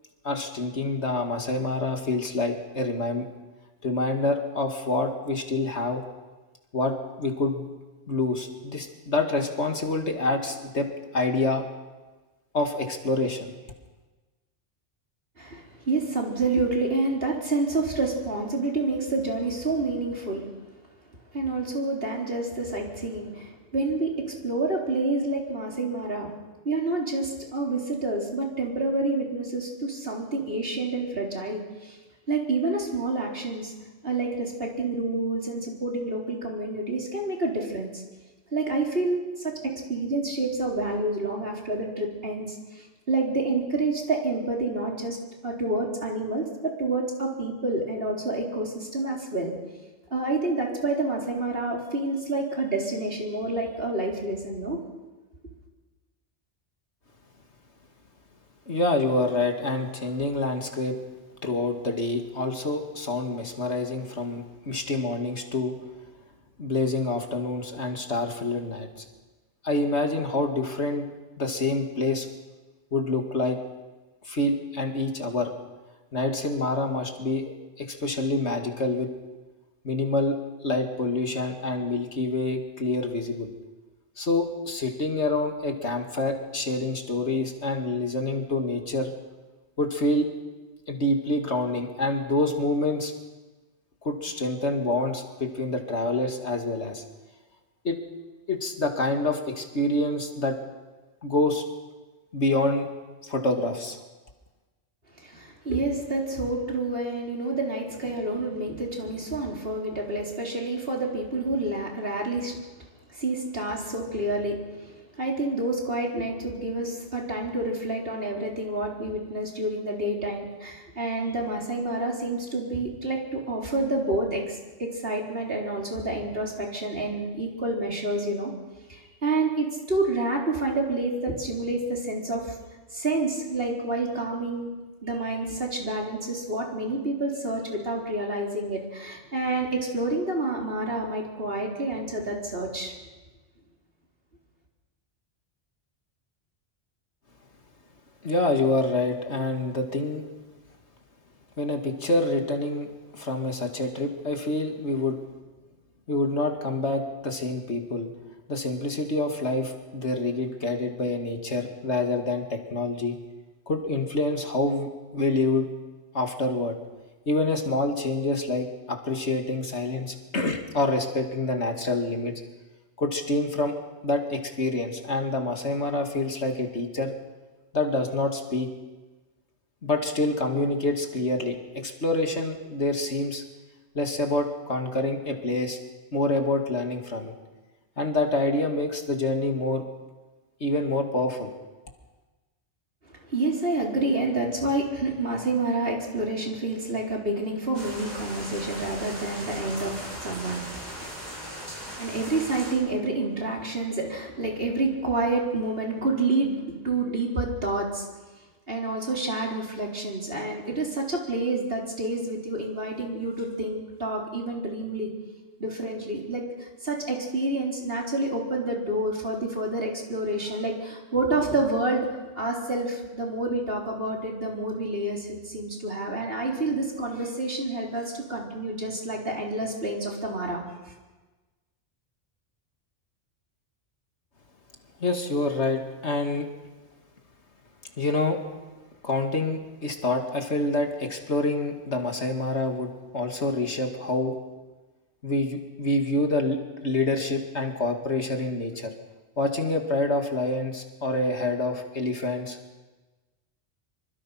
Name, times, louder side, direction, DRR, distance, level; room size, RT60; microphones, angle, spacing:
voice 1, 0.2-3.3 3.8-6.0 6.7-7.7 8.1-10.9 11.1-11.7 12.5-13.6 58.7-61.0 61.4-65.7 66.6-69.0 69.6-71.1 71.4-72.3 72.9-73.6 74.2-75.5 76.1-79.1 79.8-80.4 80.6-83.5 84.2-89.1 89.8-90.3 90.9-93.1 94.0-97.0 97.8-98.0 98.5-100.6 101.2-101.6 102.3-102.9 103.2-104.0 148.2-150.2 151.6-155.2 156.1-158.1 158.5-163.2 163.7-165.7 166.1-166.8 167.3-172.3 173.0-173.7 174.0-177.1 177.7-178.7 179.8-183.4 183.9-185.8 186.1-187.3 188.0-189.8 190.6-191.5 235.0-236.5 238.0-238.4 239.0-244.3 245.2-248.9 249.4-252.6, left 2 dB, 70° left, 4 dB, 2.5 m, -27 dB
voice 2, 15.4-20.5 21.3-26.3 26.6-32.0 32.3-33.7 34.0-38.0 38.5-42.5 42.7-45.2 45.4-49.5 50.1-54.8 105.2-112.6 113.1-128.5 128.9-132.5 132.9-134.7 135.0-142.9 193.2-201.1 202.0-208.1 208.7-215.1 215.6-222.1 222.4-230.6, right 2 dB, 55° right, -1 dB, 4.3 m, -28 dB
sound 1, 197.7-202.7, equal, 40° right, 7.8 m, -38 dB
26.0 x 24.0 x 5.8 m, 1.2 s
omnidirectional pair, 1.2 m